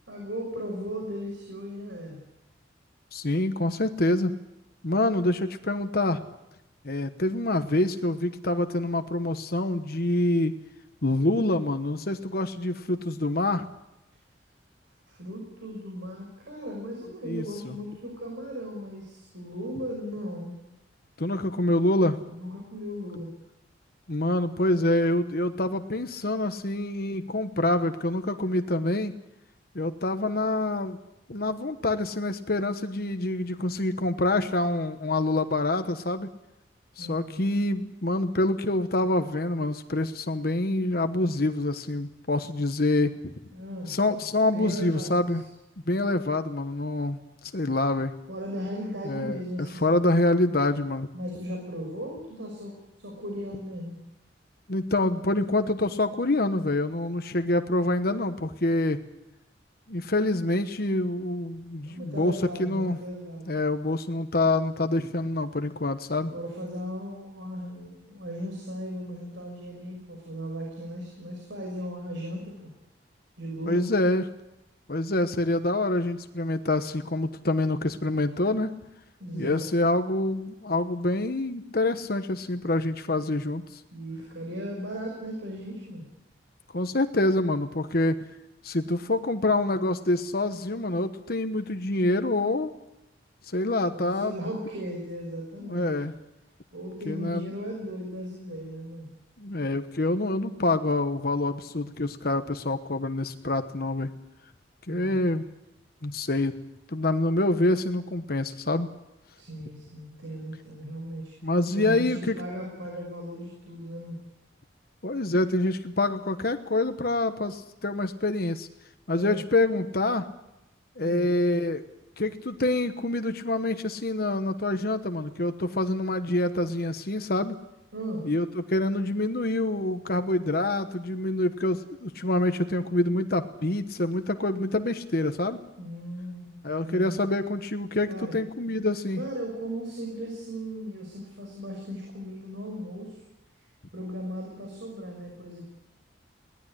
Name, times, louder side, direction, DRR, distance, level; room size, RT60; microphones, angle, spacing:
voice 1, 0.1-2.2 15.1-20.5 22.3-23.3 37.0-37.5 43.5-44.3 44.5-45.3 48.3-50.0 51.1-54.0 61.8-63.6 66.3-72.7 73.4-73.8 79.2-79.7 83.9-86.0 93.9-96.0 96.7-99.1 104.9-105.2 109.4-111.3 111.7-114.2 119.1-119.4 121.0-121.3 127.9-128.2 135.8-136.6 136.8-137.3 138.1-138.4 139.2-143.2 143.9-145.7, equal, 85° right, 0 dB, 6.0 m, -37 dB
voice 2, 3.1-4.3 4.8-6.2 6.8-10.6 11.0-13.6 17.3-17.7 21.2-22.2 24.1-29.1 29.7-31.0 31.3-36.3 37.0-43.3 43.9-45.4 45.9-48.1 49.0-51.1 54.7-59.0 59.9-63.0 63.5-66.3 73.7-74.2 74.9-78.7 79.3-83.8 86.7-88.2 88.6-92.7 93.5-94.4 95.6-96.1 97.1-97.5 99.4-104.1 104.9-105.5 106.0-106.5 106.9-108.9 111.4-112.4 115.0-118.7 119.1-120.3 121.0-121.8 122.2-127.6 128.2-135.6 136.6-139.2, left 2 dB, 55° left, 8 dB, 1.1 m, -26 dB
22.0 x 18.0 x 10.0 m, 0.92 s
head